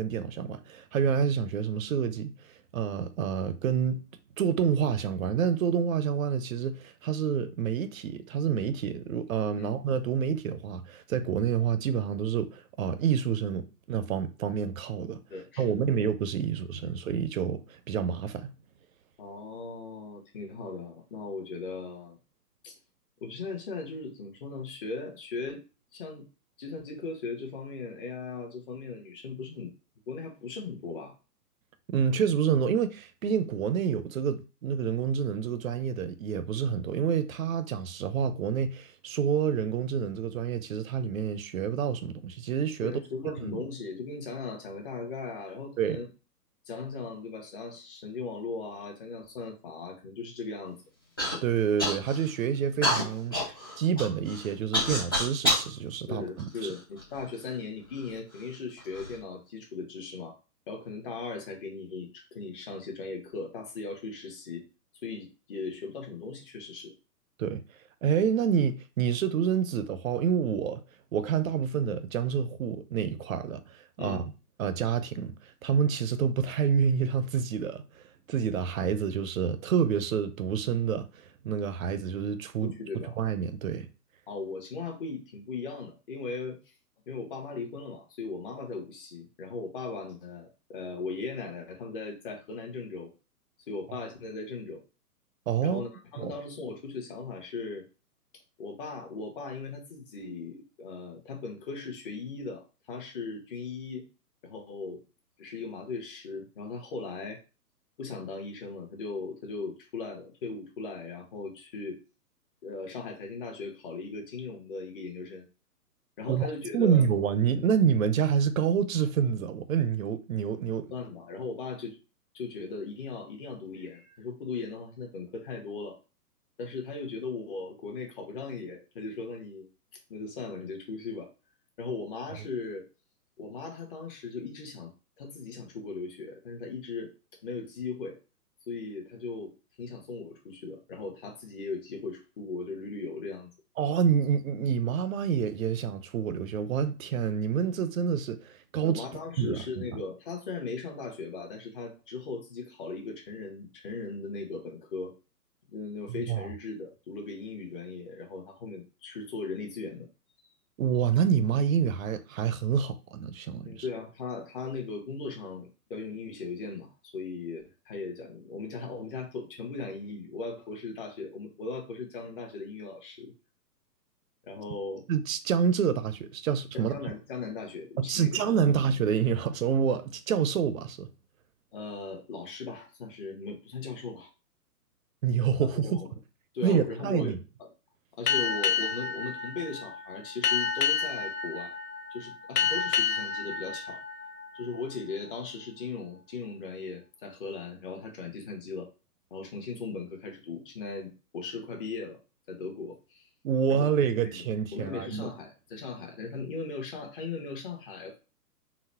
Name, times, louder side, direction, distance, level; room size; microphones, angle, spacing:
voice 1, 0.0-2.3 2.7-4.0 4.4-15.2 15.6-18.5 31.9-43.0 43.4-43.6 45.8-46.0 51.4-53.4 53.8-56.7 67.4-67.6 68.0-70.8 71.1-74.2 74.6-75.4 75.6-77.9 78.3-81.1 81.4-82.7 83.2-83.9 95.5-95.8 96.2-96.3 116.3-116.5 116.7-120.9 143.8-149.1 149.4-149.6 149.9-150.0 156.2-156.5 160.8-163.9 175.1-176.9 178.0-181.1 185.2-186.0 186.6-187.4 203.4-205.3, right 7 dB, 60° right, 0.6 m, -28 dB
voice 2, 15.3-15.8 19.2-22.2 22.6-22.7 23.2-25.6 25.9-26.3 26.6-29.7 30.1-31.1 42.8-46.1 46.7-50.8 53.4-53.5 56.1-60.4 60.7-64.7 65.0-66.9 74.0-74.3 82.6-83.2 84.3-86.6 87.1-93.1 93.7-94.8 95.6-97.9 98.6-104.1 104.4-105.0 105.4-107.4 108.0-112.0 112.6-115.5 116.2-117.1 120.9-122.0 122.3-126.0 126.6-129.7 130.1-131.3 131.8-132.8 133.4-137.1 137.4-138.2 138.7-139.5 139.8-143.5 148.8-155.1 155.7-160.1 163.7-173.3 174.5-175.0 176.7-178.8 181.7-184.3 185.7-186.1 186.5-187.4 188.2-191.7 192.1-194.0 194.5-198.9 199.3-202.2 202.5-203.2 203.7-204.4 204.7-208.2, left 4 dB, 35° left, 1.0 m, -38 dB
Human voice / Cough, 51.2-51.4 51.8-52.3 52.8-55.7 56.4-57.2 58.0-58.1 58.8-59.1, equal, 15° left, 0.4 m, -29 dB
Boat Water vehicle, 188.3-195.3, left 7 dB, 70° left, 0.8 m, -30 dB
4.0 x 2.1 x 4.1 m
hypercardioid pair, 135°, 48 cm